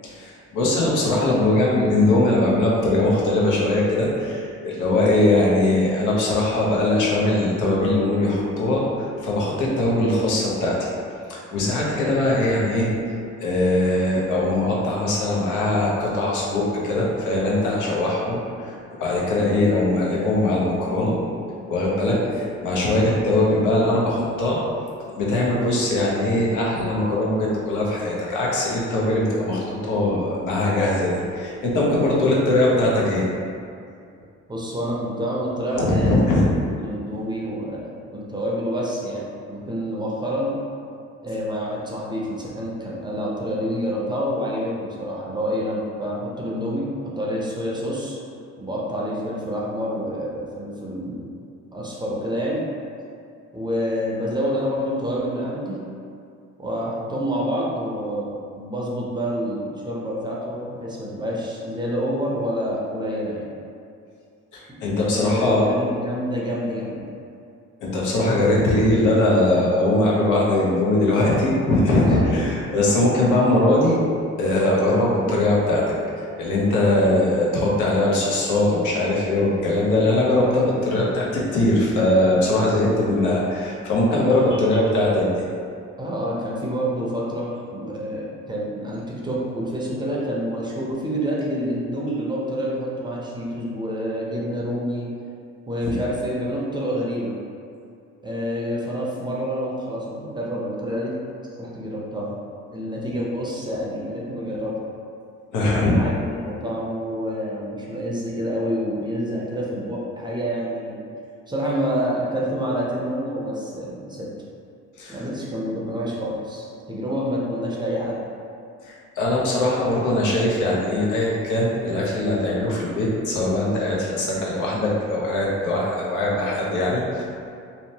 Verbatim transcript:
بُص، أنا بصراحة لمّا باجي أعمل الإندومي أنا باعملها بطريقة مختلفة شوية كده، اللي هو إيه، يعني أنا بصراحة باقلّق شوية من التوابل اللي هُم بيحطّوها، فباحط التوابل الخاصة بتاعتي، وساعات كده بقى إيه، يعني إيه، آآ باقوم مقطّع مثلًا معاها قطع صدوق كده، فاهم أنت، أشوّحهم وبعد كده إيه، أقوم مقلّبهم مع المكرونة، واخد بالك، مع شوية التوابل بقى اللي أنا باحطّها، بتعمل بُص يعني إيه، أحلى مكرونة ممكن تاكلها في حياتك، عكس اللي التوابل اللي بتبقى محطوطة معاها جاهزة دي. أنت ممكن برضه تقول لي الطريقة بتاعتك إيه؟ بص، هو انا كنت بعمل بالطريقه العاديه خالص، الاندومي و... والتوابل وبس يعني. لكن مؤخرا آه، مع واحد صاحبي في السكن كان قال لي على الطريقه دي، جربتها وعجبتني بصراحه. اللي هو ايه، انا بحط الاندومي، بحط عليه الصويا صوص، وبقطع عليه فلفل احمر وفلفل اصفر وكده يعني. وبزود انا برضو التوابل من عندي، واحطهم مع بعض، وبظبط بقى الشوربه بتاعته بحيث ما تبقاش زياده اوفر ولا قليله يعني. أنت بصراحة بتبقى جامدة جامدة جامدة. أنت بصراحة جريت ريقي اللي أنا أقوم أعمل واحدة إندومي دلوقتي. بس ممكن بقى المرة دي آه، أجربها بالطريقة بتاعتك، اللي أنت تحط عليها الصوصات ومش عارف إيه والكلام ده، لأن أنا جربتها بالطريقة بتاعتي كتير فبصراحة زهقت منها، فممكن أجرب الطريقة بتاعتك دي. اه، كان في برضه فترة ب- كان على التيك توك والفيس وكده، كان مشهور في فيديوهات للاندومي بيعملوها بطريقة بيحطوا معاها شيتوس وجبنة رومي ومش عارف ايه، بيعملوها بطرق غريبة. آه فأنا في مرة قلت خلاص أنا هجرب الطريقة دي، رحت جربتها. النتيجة بص يعني يا ريتني ما جربت. كان عاجبني وطعمه آه، مش مئز كده قوي وبيلزق كده في البق حاجة يعني. بصراحة ما أكلت معلقتين منه بس آه، سبته. ما قدرتش اكمله، كان وحش خالص، تجربه ما اتمناش لاي حد. انا بصراحه برضو انا شايف يعني ايه، ايا كان الاكل اللي هتعمله في البيت، سواء بقى انت قاعد في السكن لوحدك او قاعد لوح- او قاعد مع حد يعني،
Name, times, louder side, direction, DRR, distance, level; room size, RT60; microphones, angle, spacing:
voice 1, 0.0-10.8 11.3-12.9 13.4-21.2 21.7-24.6 25.2-33.2 35.7-36.5 64.5-65.7 67.8-74.0 74.4-75.8 76.2-85.4 95.8-95.9 105.5-106.0 115.0-115.2 118.9-127.2, left 1 dB, 80° left, -4 dB, 0.7 m, -21 dB
voice 2, 31.9-32.4 34.5-36.4 36.8-40.6 41.2-48.2 48.6-51.3 51.7-52.6 53.5-55.8 56.6-63.5 65.1-67.0 72.1-72.5 72.9-73.1 86.0-95.1 95.7-97.4 98.2-101.1 101.6-102.4 102.7-104.7 105.7-111.0 111.5-114.3 115.1-118.2, equal, 15° right, -5 dB, 0.5 m, -28 dB
2.8 x 2.1 x 2.7 m, 2.4 s
cardioid pair, 90°, 30 cm